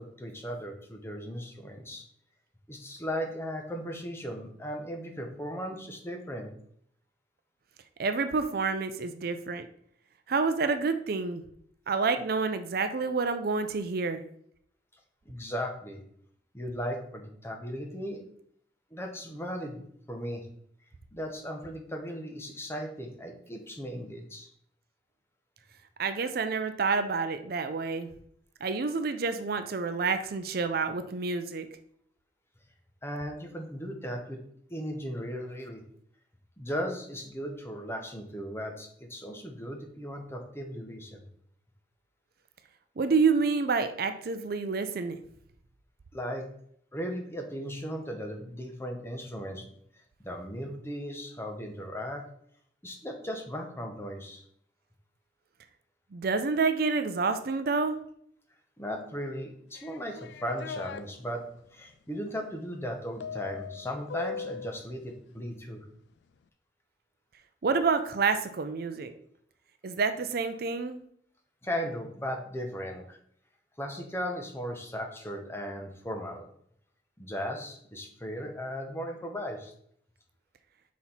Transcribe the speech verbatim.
to each other through their instruments. It's like a conversation, and every performance is different. Every performance is different. How is that a good thing? I like knowing exactly what I'm going to hear. Exactly. You like predictability? That's valid for me. That's unpredictability is exciting. It keeps me engaged. I guess I never thought about it that way. I usually just want to relax and chill out with music. And you can do that with any genre, really. Jazz is good for relaxing too, but it's also good if you want to actively listen. What do you mean by actively listening? Like, really pay attention to the different instruments, the melodies, how they interact. It's not just background noise. Doesn't that get exhausting though? Not really. It's more like a fun challenge, but you don't have to do that all the time. Sometimes I just let it play through. What about classical music? Is that the same thing? Kind of, but different. Classical is more structured and formal. Jazz is freer and more improvised.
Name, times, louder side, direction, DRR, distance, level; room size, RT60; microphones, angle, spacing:
voice 1, 0.0-2.0 2.7-6.5 15.3-16.0 16.5-18.2 18.9-20.5 21.1-24.5 33.0-34.4 34.7-35.8 36.6-41.2 46.1-46.5 46.9-49.7 50.2-52.3 52.8-54.4 58.8-65.9 71.6-73.2 73.8-76.4 77.2-79.7, equal, 15° left, 3 dB, 1.0 m, -37 dB
voice 2, 8.0-9.7 10.3-11.4 11.9-14.2 26.0-28.1 28.6-31.7 43.0-45.2 56.1-57.9 67.6-69.1 69.8-71.0, right 4 dB, 55° right, 9 dB, 0.5 m, -28 dB
sound 1, 59.8-61.0 63.2-64.8, left 5 dB, 70° left, 0.3 m, -38 dB
5.8 x 4.2 x 4.4 m, 0.66 s
head